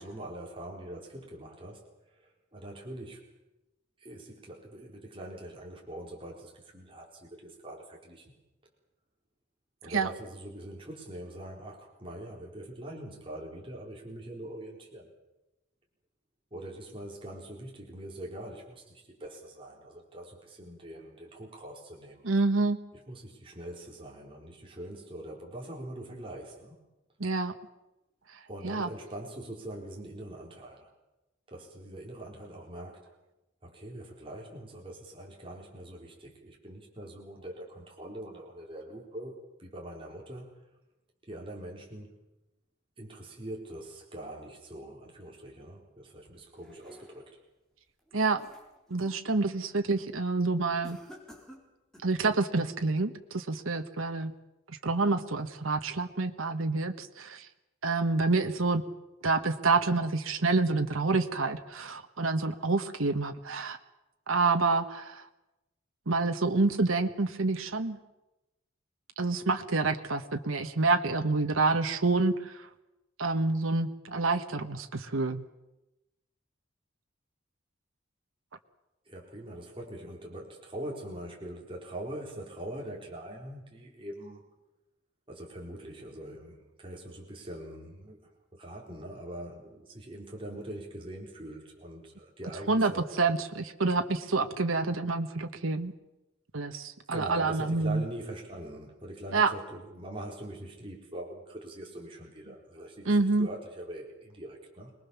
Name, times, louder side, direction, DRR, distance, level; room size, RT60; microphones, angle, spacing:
voice 1, 0.0-3.2 4.0-8.3 9.8-15.1 16.5-22.3 23.1-26.8 28.5-30.9 31.5-33.1 33.6-40.5 41.3-42.1 43.0-47.4 79.1-84.4 85.3-88.2 88.5-93.1 97.1-104.9, right 1 dB, 25° right, -1 dB, 4.3 m, -43 dB
voice 2, 22.2-22.8 27.2-27.5 28.6-28.9 48.1-48.4 48.9-51.0 52.0-54.3 54.7-57.5 57.8-58.8 59.2-63.8 64.3-65.2 66.1-68.0 69.2-72.7 73.2-75.4 92.7-95.9 96.5-98.0 99.3-99.5 103.1-103.5, right 3 dB, 85° right, 6 dB, 1.4 m, -28 dB
sound 1, 46.3-47.4 47.9-49.2 49.6-50.0 50.8-52.2, equal, 5° left, 4.0 m, -53 dB
25.5 x 20.5 x 7.2 m, 0.99 s
head